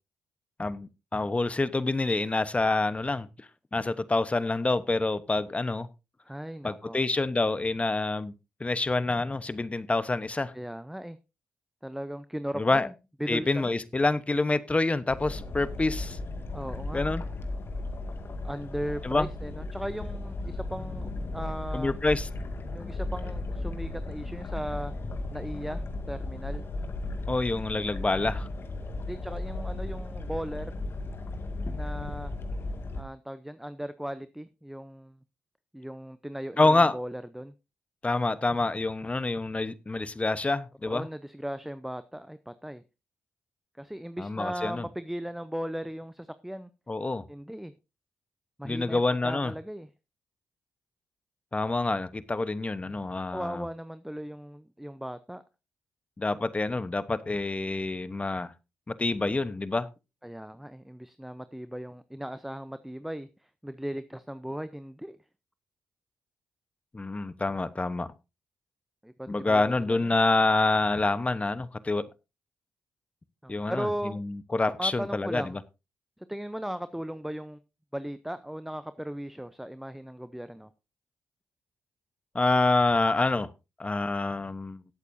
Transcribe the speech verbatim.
Um, ah, wholesale 'to binili, eh, nasa ano lang, nasa two thousand lang daw pero 'pag ano, Hay 'pag naku. quotation daw, eh, na prinesyuhan ng ano seventeen thousand isa. Kaya nga, eh, talagang 'Di ba, kinurapkan, isipin mo binulsan. is ilang kilometro yun tapos per piece, Oo nga. gano'n. 'Di ba? Underpriced, eh, 'no? Tsaka yung isa pang, ah, Overpriced. yung isa pang sumikat na issue yung sa NAIA terminal. Oo, yung laglag bala. Hindi, tsaka yung ano, yung bowler na, ah, tawag diyan, under quality yung yung tinayo Oo nilang nga. bowler dun. Tama, tama yung ano, yung nai madisgrasya, 'di Oo, ba? nadisgrasya yung bata, ay patay. Kasi imbis Tama kasi na ano mapigilan ng bowler yung sasakyan, Oo. hindi, eh, 'Di mahina yung nagawan ano pagkakalagay, eh. Tama nga, nakita ko din yun ano, ah Kawawa naman tuloy yung yung bata. Dapat, eh, ano, dapat, eh, ma matibay yun, 'di ba? Kaya nga, eh, imbis na matibay yung inaasahang matibay, magliligtas ng buhay, hindi. Mm, tama, tama. Iba't Kumbaga iba ano, dun nalaman na ano, katiwa Oh, yung ano, pero yung corruption matanong ko talaga, 'di lang, ba? sa tingin mo nakakatulong ba yung balita o nakakaperwisyo sa imahe ng gobyerno? Ah, ano, um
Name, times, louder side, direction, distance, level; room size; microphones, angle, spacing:
voice 1, 0.6-5.9 6.6-8.3 8.6-10.5 12.5-12.9 13.3-16.2 16.9-17.2 19.0-19.3 21.7-22.3 27.3-28.5 36.6-36.9 38.0-41.1 44.2-44.9 46.9-47.2 48.6-49.5 51.5-53.7 56.2-58.5 59.0-59.9 66.9-68.1 69.3-72.0 73.5-75.6 82.3-83.5 83.8-84.8, left 2 dB, 25° left, 1.0 m, -27 dB
voice 2, 6.2-7.0 10.5-11.2 11.8-12.9 13.2-13.8 16.5-17.0 18.4-21.9 22.7-24.9 25.3-26.7 29.0-30.8 31.7-32.4 32.9-35.2 35.7-37.5 40.9-42.8 43.8-46.7 47.3-47.7 48.6-49.9 53.3-55.4 60.2-65.2 69.0-70.1 73.4-74.2 74.8-75.6 76.2-77.6 77.9-80.7, equal, 5° right, 0.7 m, -37 dB
sound 1, 15.1-33.0, left 2 dB, 50° left, 2.1 m, -35 dB
18.0 x 8.2 x 2.7 m
supercardioid pair, 60°, 5 cm